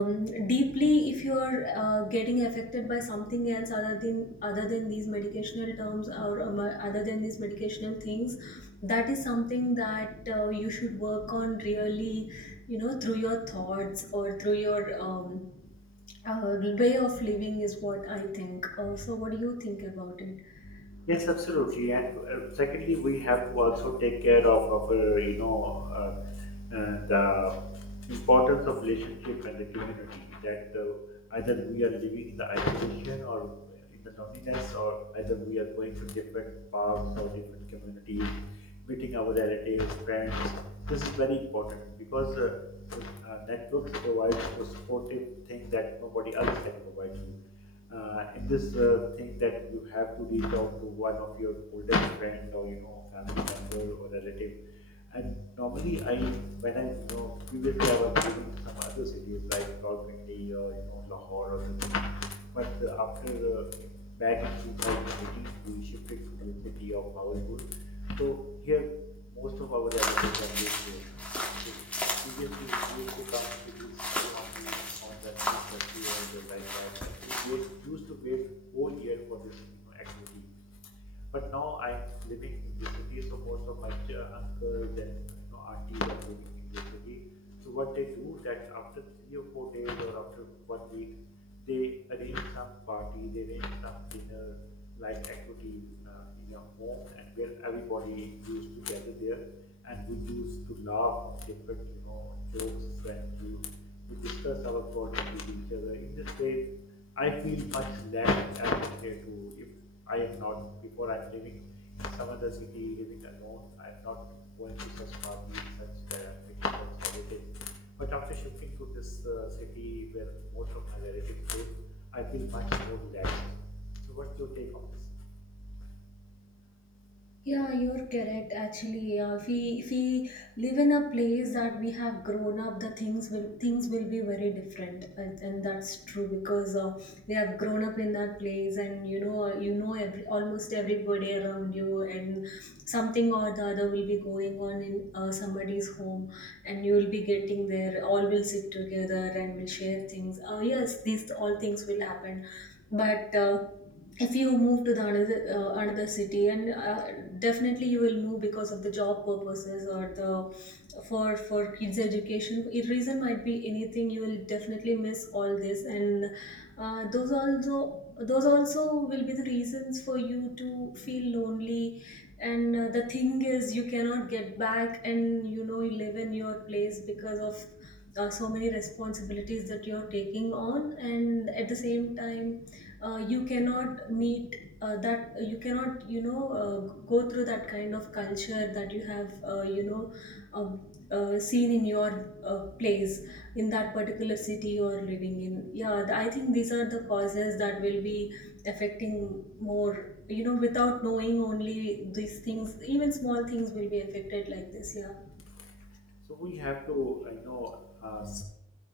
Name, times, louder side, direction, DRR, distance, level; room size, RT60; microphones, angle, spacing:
voice 1, 0.0-15.4 16.2-20.5 127.5-153.6 154.2-184.4 184.8-190.8 191.1-205.1, equal, 40° left, -1 dB, 2.6 m, -31 dB
voice 2, 21.1-22.4 22.7-23.7 24.0-26.1 26.7-27.5 28.1-29.3 29.7-29.9 30.4-30.9 31.3-32.2 32.5-33.5 34.5-34.9 35.3-35.9 36.3-36.4 36.7-37.3 38.1-38.3 39.1-40.6 40.9-41.6 42.1-42.5 42.9-44.6 44.9-45.2 45.5-45.8 46.3-46.5 47.0-47.1 47.9-50.0 50.3-51.1 51.4-53.9 54.4-54.5 55.1-55.2 55.6-58.4 58.8-60.0 60.3-62.1 62.6-62.9 63.2-63.6 64.2-65.8 66.4-66.5 66.8-67.6 68.1-68.3 68.7-68.8 69.4-71.0 72.4-73.0 73.3-73.4 74.2-74.4 75.0-75.1 75.9-76.9 77.4-77.6 77.9-78.0 78.2-78.4 78.7-79.1 81.5-81.9 83.1-83.2 83.5-83.6 83.8-84.3 84.6-85.0 85.9-86.1 87.1-87.2 87.7-87.8 88.2-88.5 89.3-90.2 90.9-91.0 91.7-91.9 92.2-92.3 92.5-93.6 94.3-94.5 95.0-95.1 95.6-95.8 96.8-97.0 97.4-98.6 98.9-99.4 100.1-100.4 100.8-101.1 102.1-102.2 102.5-102.7 103.0-103.1 103.4-103.6 104.2-106.0 106.4-106.6 107.2-108.8 109.0-109.5 110.1-110.5 111.0-111.2 112.0-112.5 112.7-113.0 113.4-113.6 114.0-114.1 114.6-114.9 115.2-115.6 116.1-116.3 116.6-116.7 117.0-117.1 119.2-119.5 119.8-120.2 121.0-121.2 121.5-121.6 122.1-123.4 124.6-124.7 206.4-207.7 208.0-208.4, left 2 dB, 80° left, 2 dB, 1.5 m, -31 dB
sound 1, 70.0-77.7, left 1 dB, 5° left, 2.5 m, -35 dB
16.5 x 9.1 x 4.0 m, 0.79 s
head